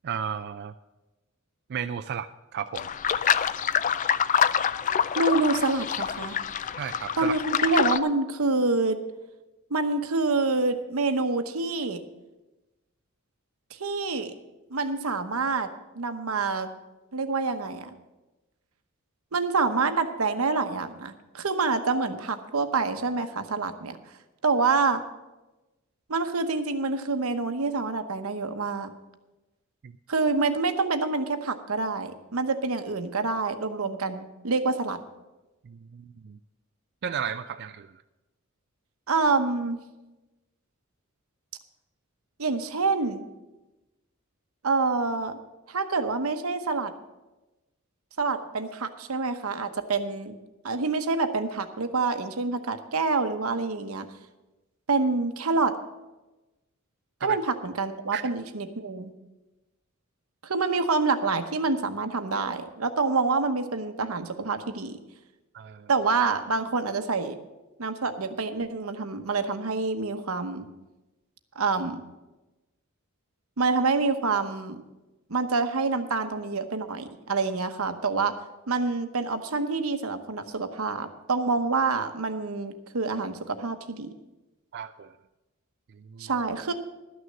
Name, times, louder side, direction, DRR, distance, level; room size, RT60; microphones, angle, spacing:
voice 1, 0.0-0.7 1.7-2.9 6.8-7.3 29.8-29.9 35.7-36.4 37.0-37.9 57.2-57.4 58.1-58.3 65.5-65.9 84.7-85.1 86.0-86.3, right 8 dB, 50° right, 10 dB, 0.3 m, -34 dB
sound 1, 2.7-8.0, left 8 dB, 35° left, 0.3 m, -26 dB
voice 2, 5.1-6.4 7.2-9.0 9.7-12.0 13.8-14.3 14.7-15.7 16.0-16.7 17.1-17.9 19.3-24.0 24.4-25.0 26.1-28.9 30.1-35.0 39.1-39.8 42.4-43.3 44.6-45.4 45.7-46.9 48.2-50.3 50.6-54.1 54.9-55.7 57.2-59.1 60.4-65.0 65.9-67.4 67.8-70.7 71.6-72.0 73.6-74.8 75.3-78.3 78.7-84.1 86.2-86.7, right 3 dB, 85° right, 9 dB, 1.0 m, -27 dB
12.5 x 6.4 x 7.7 m, 1.1 s
head